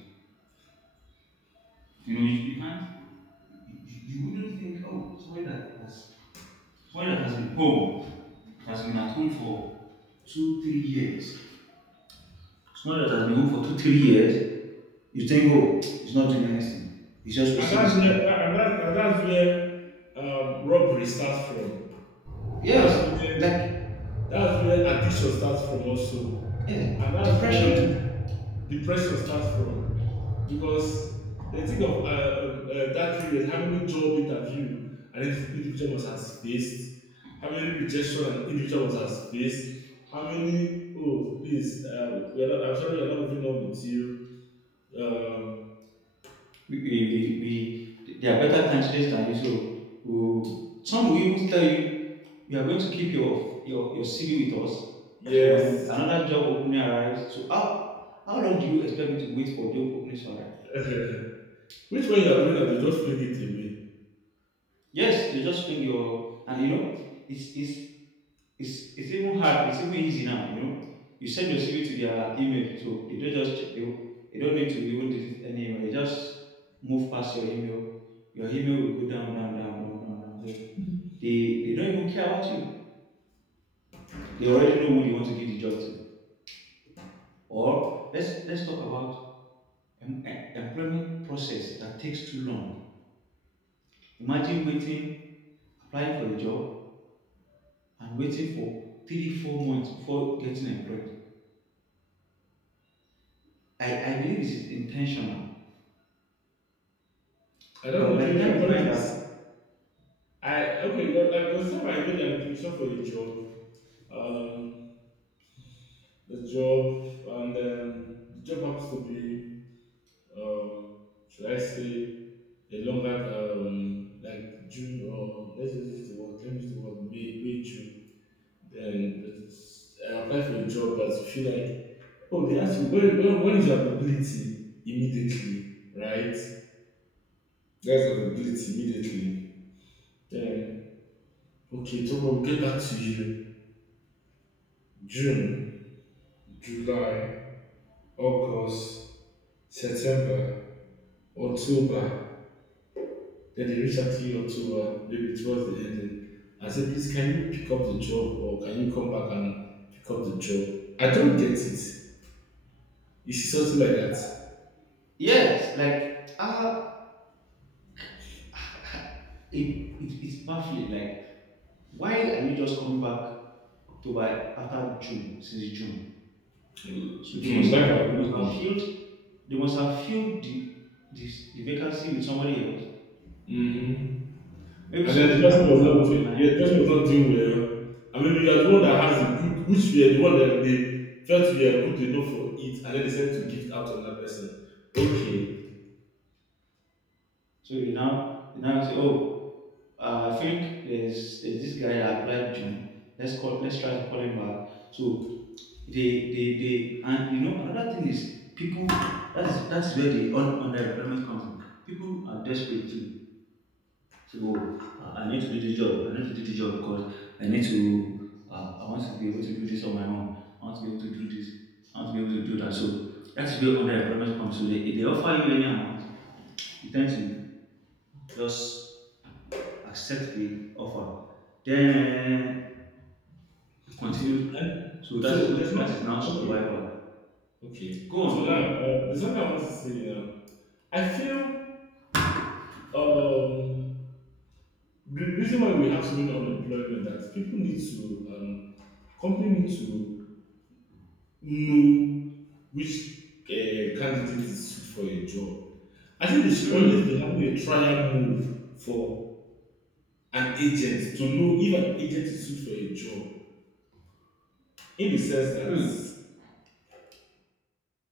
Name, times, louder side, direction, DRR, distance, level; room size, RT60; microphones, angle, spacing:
voice 1, 2.0-3.0 3.7-6.0 6.9-8.1 8.4-9.6 10.3-11.6 12.8-14.4 15.1-16.8 17.2-18.1 22.6-23.0 23.4-23.5 26.7-26.9 27.2-27.9 37.2-37.3 40.1-40.2 46.7-47.8 48.2-49.6 50.0-50.5 50.8-51.9 52.5-54.8 55.4-57.8 58.3-60.5 64.9-66.2 66.5-66.8 67.3-67.8 68.6-70.7 71.2-73.9 74.3-76.3 76.8-77.8 78.3-80.6 81.2-82.6 84.4-85.9 86.5-86.6 87.5-87.8 88.1-89.1 90.0-92.7 94.2-95.1 95.9-96.6 98.0-98.7 99.1-101.0 103.8-105.4 107.9-109.0 165.2-166.0 166.4-166.8 168.0-168.1 168.5-169.0 169.5-169.7 170.0-171.1 171.9-173.2 174.0-175.9 177.2-177.8 178.1-178.8 179.4-180.6 181.1-182.8 184.9-186.4 188.8-188.9 197.6-198.2 198.5-199.2 200.0-202.8 203.2-204.5 204.9-205.2 205.9-208.2 208.6-209.0 209.3-211.5 212.0-213.0 214.3-214.6 215.0-218.1 218.5-220.2 220.6-221.5 221.9-223.0 223.4-227.3 228.4-228.8 229.8-231.1 231.6-232.6 234.0-234.4 235.1-235.5 235.8-236.8 238.1-238.6 242.1-242.8 256.6-257.0 265.7-265.9 266.4-266.5, right 1 dB, 70° right, -3 dB, 0.7 m, -27 dB
voice 2, 17.6-19.7 20.1-22.0 22.7-23.4 24.3-26.4 27.0-27.9 28.7-29.8 30.5-31.1 31.5-34.8 35.1-36.9 37.4-39.8 40.1-44.2 44.9-45.6 46.2-46.3 55.2-55.7 60.6-61.3 61.9-63.7 80.8-81.0 83.9-84.4 87.0-87.1 107.8-109.0 110.4-113.5 114.1-114.7 115.6-115.7 116.3-119.5 120.3-120.8 121.4-122.1 122.7-127.9 128.7-129.4 129.7-131.7 132.3-134.6 134.9-135.6 135.9-136.5 137.8-139.4 140.3-140.7 141.7-143.3 145.0-145.7 146.5-147.4 148.2-149.0 149.7-150.5 151.4-152.2 153.0-153.1 153.6-156.2 156.6-159.6 160.0-160.7 161.0-161.9 163.2-164.3 168.2-168.4 176.8-178.5 183.5-187.7 188.1-194.5 194.9-195.5 228.3-228.4 229.5-229.7 234.2-234.8 235.3-236.6 237.6-238.0 238.3-240.3 240.9-241.7 242.9-243.9 245.1-248.6 249.2-250.1 251.4-252.1 252.7-253.1 253.5-255.6 256.2-258.5 258.8-259.2 260.3-263.3 265.0-265.8 266.9-267.0, equal, 35° left, -2 dB, 0.5 m, -26 dB
sound 1, 22.3-32.3, equal, 15° right, 1.2 m, -30 dB
3.5 x 2.4 x 2.6 m, 1.1 s
head